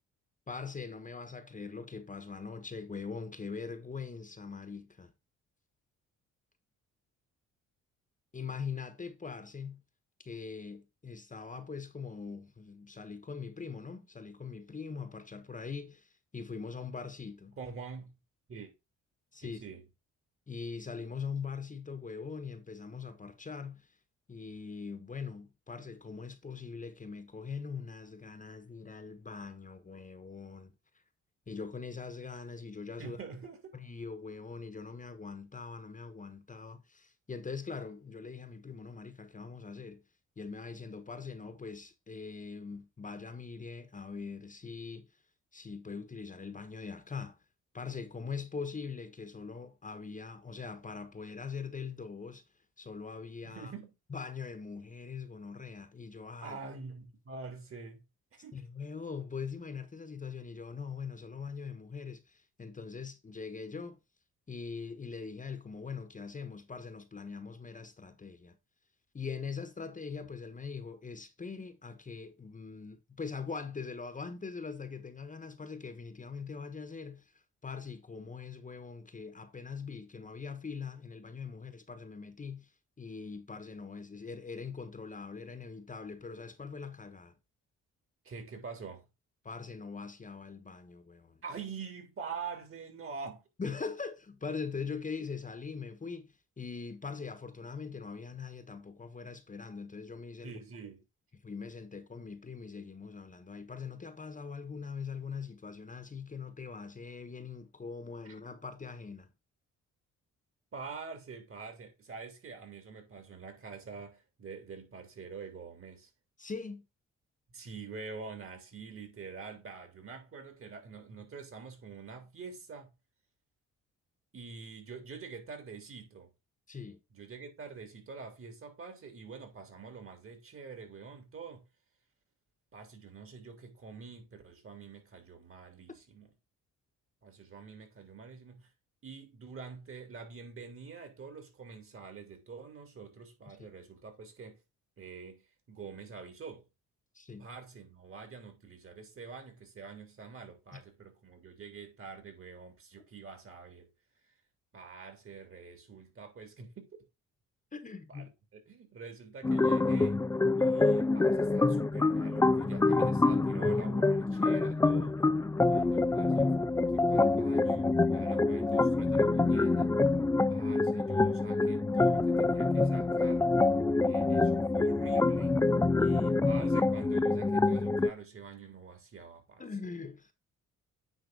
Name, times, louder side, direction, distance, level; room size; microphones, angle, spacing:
voice 1, 0.5-5.1 8.3-9.8 10.2-17.6 19.3-19.6 20.5-23.9 24.3-30.7 31.5-33.2 33.7-40.0 40.4-45.1 45.5-47.4 47.7-52.4 52.8-53.7 54.1-56.6 58.5-64.0 64.5-68.6 69.1-82.7 83.0-87.3 89.4-91.4 93.6-100.6 101.3-109.3 116.4-116.9 126.7-127.0 143.5-143.6 147.1-147.5 150.7-150.8 157.7-158.3 179.6-180.3, left 5 dB, 25° left, 1.2 m, -42 dB
voice 2, 17.6-18.1 18.5-18.7 19.4-19.8 33.0-33.7 53.4-53.9 56.4-58.0 58.3-58.6 88.2-89.0 91.4-93.4 100.4-101.0 108.2-108.3 110.7-116.1 117.5-122.9 124.3-126.3 127.1-131.7 132.7-136.3 137.2-138.7 139.0-144.6 145.0-146.7 147.4-153.9 154.2-154.3 154.7-157.0 158.1-160.2 160.6-165.2 165.6-166.6 166.9-170.0 170.5-173.5 174.0-175.6 176.0-179.6, right 5 dB, 45° right, 3.2 m, -46 dB
sound 1, 159.4-178.1, left 3 dB, 10° left, 0.3 m, -26 dB
9.4 x 4.1 x 3.9 m
cardioid pair, 90°, 30 cm